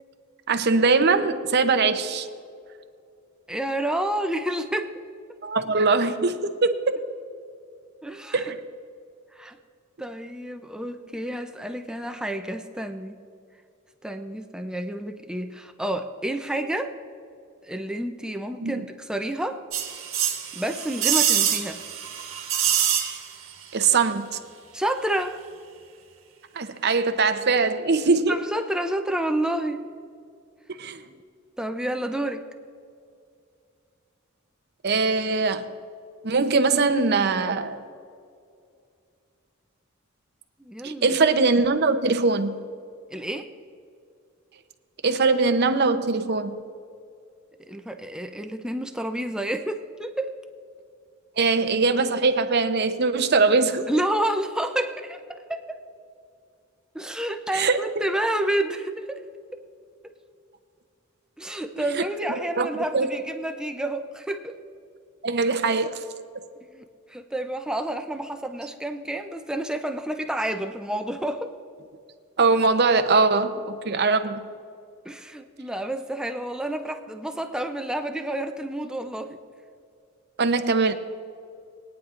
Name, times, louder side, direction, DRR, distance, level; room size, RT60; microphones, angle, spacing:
voice 1, 0.5-2.3 5.4-6.8 8.3-8.6 18.6-18.8 23.7-24.2 26.5-28.4 30.8-31.0 34.8-35.7 36.2-37.8 40.8-42.6 45.0-46.5 51.4-53.9 57.5-57.8 61.9-62.0 62.3-62.7 62.9-63.1 65.2-66.0 72.4-74.4 80.4-80.9, right 4 dB, 55° right, 8 dB, 0.7 m, -21 dB
voice 2, 3.5-4.9 8.0-8.5 9.3-9.6 10.0-13.2 14.0-16.9 17.7-19.6 20.5-21.8 24.7-25.4 28.3-29.8 31.6-32.4 40.6-41.1 43.1-43.5 47.7-50.3 53.9-55.8 56.9-59.2 59.5-59.6 61.4-64.6 66.7-71.5 75.0-79.4, right 1 dB, 5° right, 5 dB, 0.5 m, -29 dB
sound 1, 19.7-23.5 23.8-23.9, right 9 dB, 75° right, 1.5 m, -25 dB
22.5 x 9.6 x 2.5 m, 2.4 s
head